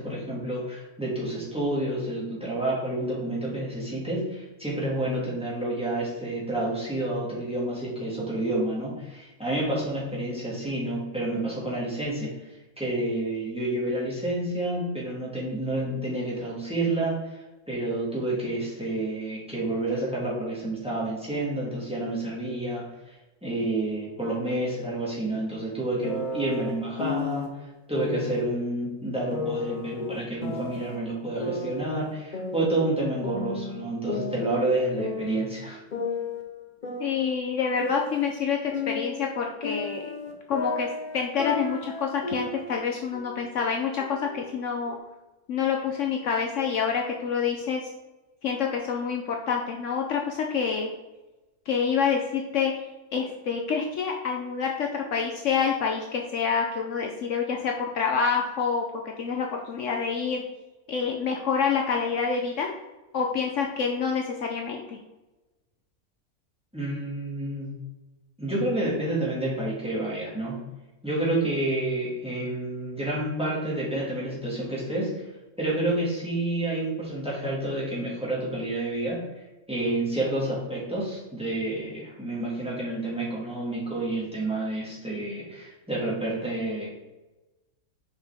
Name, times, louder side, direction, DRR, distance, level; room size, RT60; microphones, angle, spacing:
voice 1, 0.0-12.3 12.8-17.4 17.7-23.1 23.4-27.6 27.9-35.8 66.7-67.8 68.4-70.6 71.0-75.3 75.6-79.2 79.7-86.9, right 1 dB, 5° right, -5 dB, 1.9 m, -29 dB
sound 1, 26.0-27.5 27.9-28.5 29.3-31.0 31.4-33.0 33.2-35.5 35.9-38.4 38.7-42.8 43.1-43.5 44.0-45.0, left 3 dB, 40° left, 0.9 m, -34 dB
voice 2, 37.0-40.2 40.5-40.9 41.1-45.0 45.5-47.9 48.4-50.9 51.7-52.9 53.1-60.4 60.9-62.7 63.1-65.0, left 6 dB, 65° left, 1 dB, 0.9 m, -27 dB
5.6 x 5.6 x 3.5 m, 1.1 s
omnidirectional pair, 1.5 m